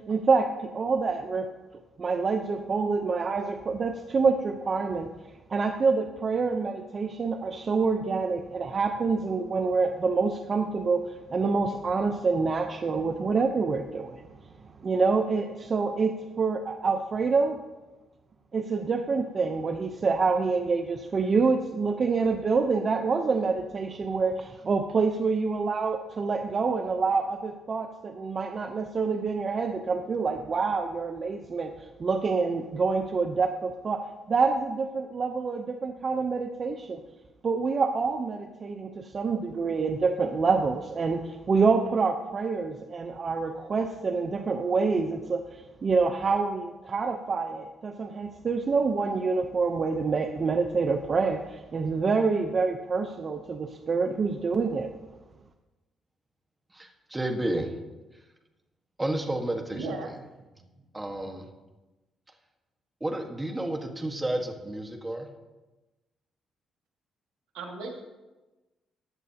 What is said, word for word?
In fact, all that, my legs are folded, my eyes are closed, that's too much requirement. And I feel that prayer and meditation are so organic. It happens when we're the most comfortable and the most honest and natural with whatever we're doing. You know, it, so it's for Alfredo, it's a different thing, what he said, how he engages. For you, it's looking at a building. That was a meditation where, or a place where you allow to let go and allow other thoughts that might not necessarily be in your head to come through, like, wow, your amazement, looking and going to a depth of thought. That is a different level or a different kind of meditation. But we are all meditating to some degree at different levels, and we all put our prayers and our requests in in different ways. It's a, you know, how we codify it. Doesn't have, there's no one uniform way to me meditate or pray. It's very, very personal to the spirit who's doing it. J B, on this whole meditation yeah. thing, um, what are, do you know what the two sides of music are? Um,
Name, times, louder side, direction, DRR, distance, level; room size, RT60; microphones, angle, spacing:
voice 1, 0.1-0.5 0.7-1.5 2.0-5.1 5.5-11.0 11.3-14.1 14.8-17.6 18.5-31.7 32.0-34.0 34.3-37.0 37.4-45.4 45.8-54.9, right 4 dB, 40° right, 5 dB, 0.7 m, -26 dB
voice 2, 56.7-57.7 59.0-60.1 60.9-61.5 63.0-65.3, right 1 dB, 15° right, 3 dB, 1.5 m, -31 dB
voice 3, 59.7-60.2 67.5-68.0, right 3 dB, 90° right, 1 dB, 2.0 m, -36 dB
15.0 x 10.5 x 2.9 m, 1.1 s
cardioid pair, 90°, 0 cm